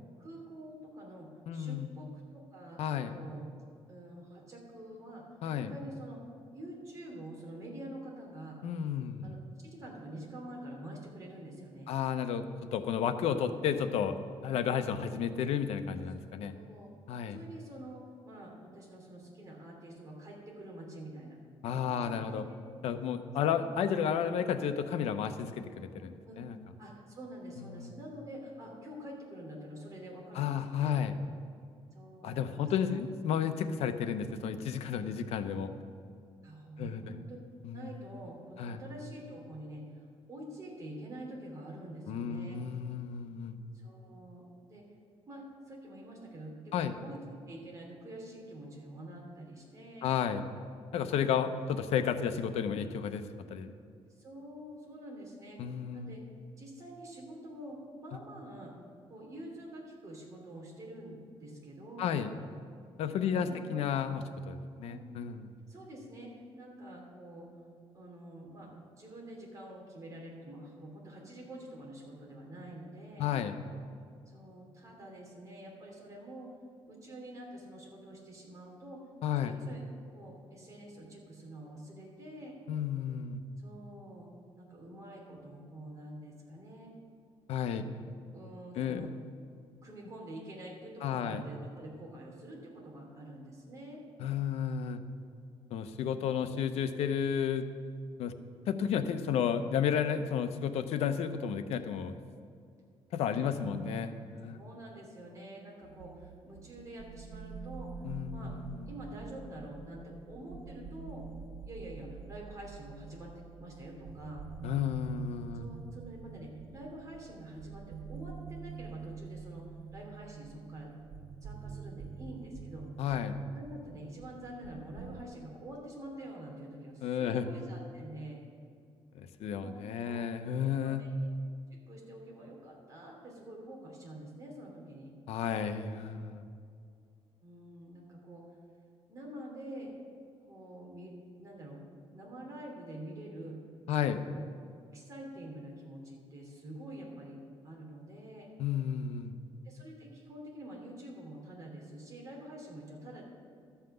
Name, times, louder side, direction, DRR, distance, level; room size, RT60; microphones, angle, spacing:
voice 1, 0.2-3.5 3.9-5.2 5.6-6.2 6.5-8.6 9.2-9.4 9.6-11.9 16.4-16.9 17.3-21.4 21.7-22.5 23.4-23.8 26.3-26.4 26.8-31.0 31.9-33.0 36.4-37.4 37.7-40.0 40.3-42.6 43.7-44.8 45.3-47.2 47.5-50.1 54.1-56.2 56.6-58.7 59.1-62.2 63.3-63.8 64.8-65.1 65.7-67.5 67.9-73.3 74.3-76.5 76.9-79.0 79.4-79.8 80.1-82.5 83.6-84.3 84.6-86.9 87.7-87.9 88.3-89.1 89.8-94.0 103.3-107.9 108.3-108.6 108.9-111.3 111.6-114.4 115.5-119.7 119.9-120.9 121.4-122.9 123.5-128.4 129.6-130.3 130.6-131.1 131.7-135.1 137.4-138.4 139.1-139.9 140.4-141.1 141.4-141.8 142.1-143.6 144.0-144.5 144.9-147.4 147.6-148.5 149.6-153.2, right 1 dB, 30° right, -2 dB, 2.9 m, -47 dB
voice 2, 1.5-1.9 2.8-3.1 5.4-5.7 8.6-9.3 11.9-12.4 12.7-14.2 14.4-16.5 17.1-17.4 21.6-22.4 22.8-26.5 27.7-27.9 30.3-31.1 32.2-35.7 36.8-37.2 37.6-37.9 38.6-38.8 42.1-43.6 46.7-47.0 50.0-50.4 50.9-53.2 53.5-53.7 55.6-56.1 62.0-62.3 63.0-65.5 73.2-73.6 79.2-79.5 82.7-83.4 87.5-87.8 88.8-89.1 91.0-91.4 94.2-95.0 95.7-97.7 98.2-98.3 98.7-102.2 103.1-104.6 108.0-108.9 114.6-115.7 123.0-123.4 127.0-127.5 129.1-131.0 135.3-136.5 143.9-144.2 148.6-149.4, left 8 dB, 85° left, 9 dB, 0.7 m, -32 dB
sound 1, 105.8-125.2, right 5 dB, 55° right, 0.6 m, -47 dB
12.5 x 5.7 x 7.9 m, 2.3 s
cardioid pair, 145°, 10 cm